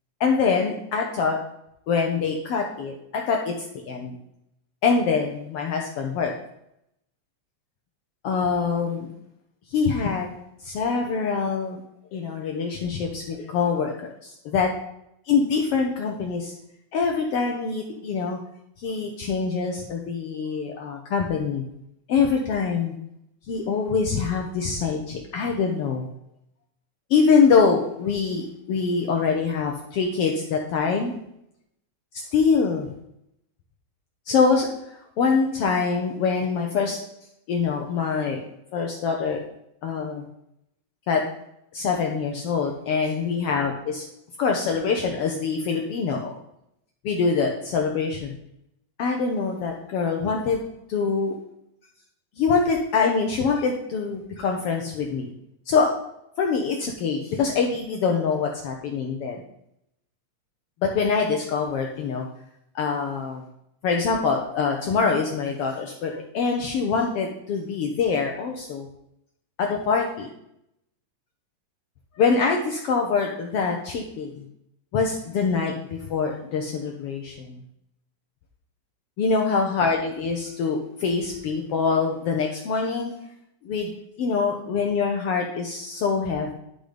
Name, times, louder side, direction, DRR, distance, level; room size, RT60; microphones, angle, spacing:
voice 1, 0.2-1.4 1.9-4.2 4.8-6.3 8.2-9.1 9.7-10.3 10.6-11.8 12.1-13.9 14.2-14.7 15.3-16.5 16.9-18.4 18.8-21.6 22.1-22.9 23.5-26.0 27.1-31.1 32.3-32.9 34.3-37.0 37.5-38.4 38.7-39.4 39.8-40.3 41.1-41.2 41.7-44.1 44.4-46.3 47.0-48.3 49.0-50.6 50.9-51.3 52.4-55.3 55.7-55.9 56.4-59.4 60.8-62.2 62.7-63.5 63.8-68.9 69.6-70.3 72.2-74.4 74.9-77.6 79.2-83.1 83.6-83.9 84.2-86.5, left 5 dB, 70° left, 1 dB, 1.5 m, -24 dB
11.5 x 3.9 x 5.0 m, 0.79 s
omnidirectional pair, 3.4 m